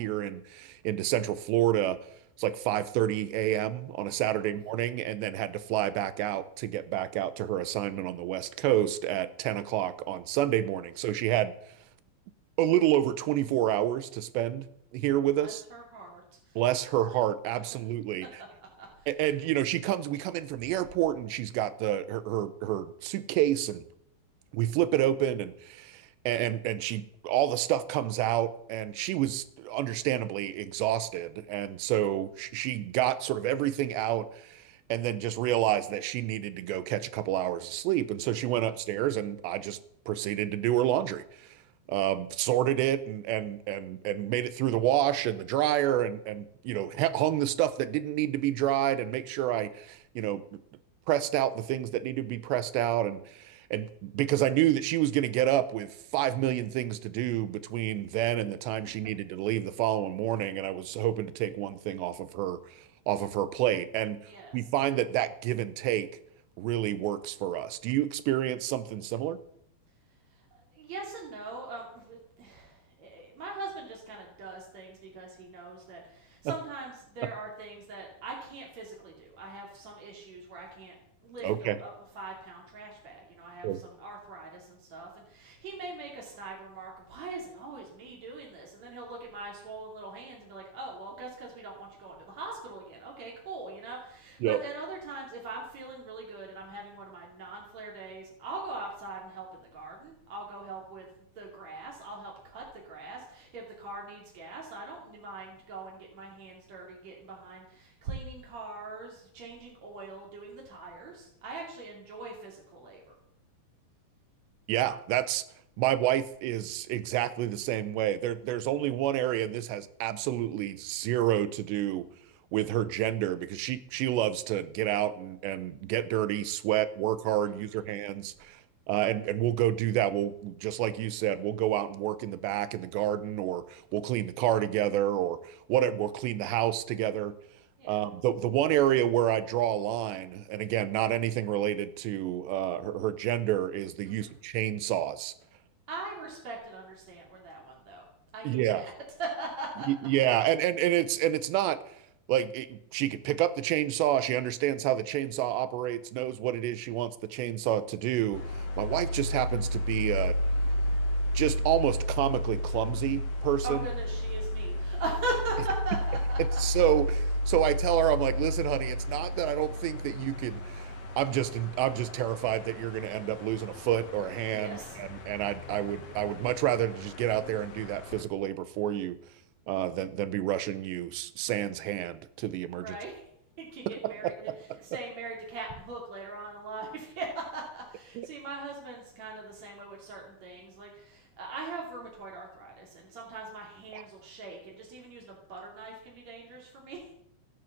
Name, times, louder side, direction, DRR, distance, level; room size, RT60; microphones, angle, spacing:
voice 1, 0.0-2.0 2.4-11.5 12.6-14.7 14.9-15.6 16.6-18.3 19.1-23.8 24.5-34.6 34.9-39.8 40.1-41.6 41.9-50.6 51.1-62.6 63.1-64.2 64.5-66.1 66.6-69.4 76.5-76.6 81.4-81.8 83.6-83.8 94.4-94.6 114.7-115.4 115.8-122.1 122.5-128.6 128.9-137.3 137.8-145.3 148.4-148.8 149.9-151.8 152.3-160.4 161.3-163.8 166.6-167.1 167.5-179.2 179.7-183.0 184.0-184.6 188.2-188.3 193.9-194.0, right 13 dB, 90° right, 15 dB, 3.0 m, -29 dB
voice 2, 15.4-16.6 18.8-19.1 38.5-38.6 64.3-64.7 70.3-81.0 81.2-101.1 101.4-113.1 127.5-127.8 137.8-138.0 144.1-144.3 145.9-148.1 148.3-148.9 149.2-149.9 163.6-166.6 174.5-175.0 182.8-183.3 183.6-197.1, right 3 dB, 45° right, -2 dB, 3.5 m, -41 dB
sound 1, 158.3-178.2, left 1 dB, 50° left, 2.1 m, -32 dB
14.5 x 11.0 x 7.2 m, 0.73 s
omnidirectional pair, 4.8 m